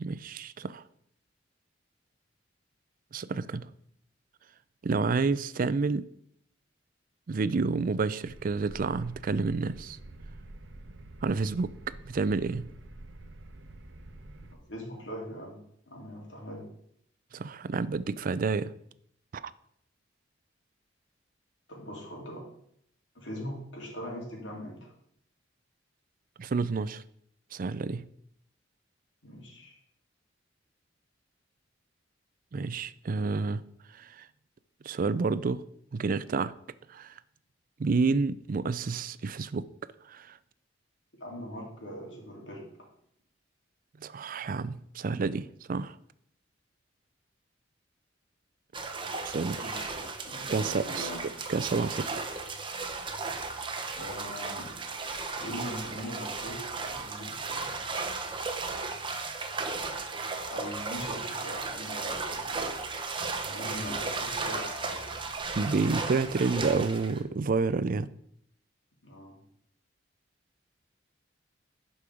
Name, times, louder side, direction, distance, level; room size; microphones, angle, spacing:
voice 1, 0.0-0.8 3.1-3.7 4.8-6.1 7.3-10.0 11.2-11.7 12.0-12.7 17.3-18.7 19.3-19.5 26.4-27.0 27.5-28.1 32.5-33.6 33.9-34.3 34.8-35.6 35.9-36.5 36.9-37.1 37.8-39.6 40.1-40.4 44.0-45.9 49.2-49.7 50.5-51.1 51.5-52.1 65.5-68.1, right 4 dB, 45° right, 0.4 m, -29 dB
sound 1, 8.2-14.6, right 1 dB, 80° right, 0.9 m, -47 dB
voice 2, 14.4-15.6 15.9-16.6 21.7-22.4 23.1-24.9 29.2-29.7 41.1-42.6 49.6-51.3 53.9-54.7 55.4-57.8 60.5-62.6 63.5-65.2 69.0-69.4, equal, 70° left, 3.1 m, -41 dB
sound 2, 48.7-67.2, right 3 dB, 25° right, 1.0 m, -35 dB
11.5 x 5.5 x 4.9 m
head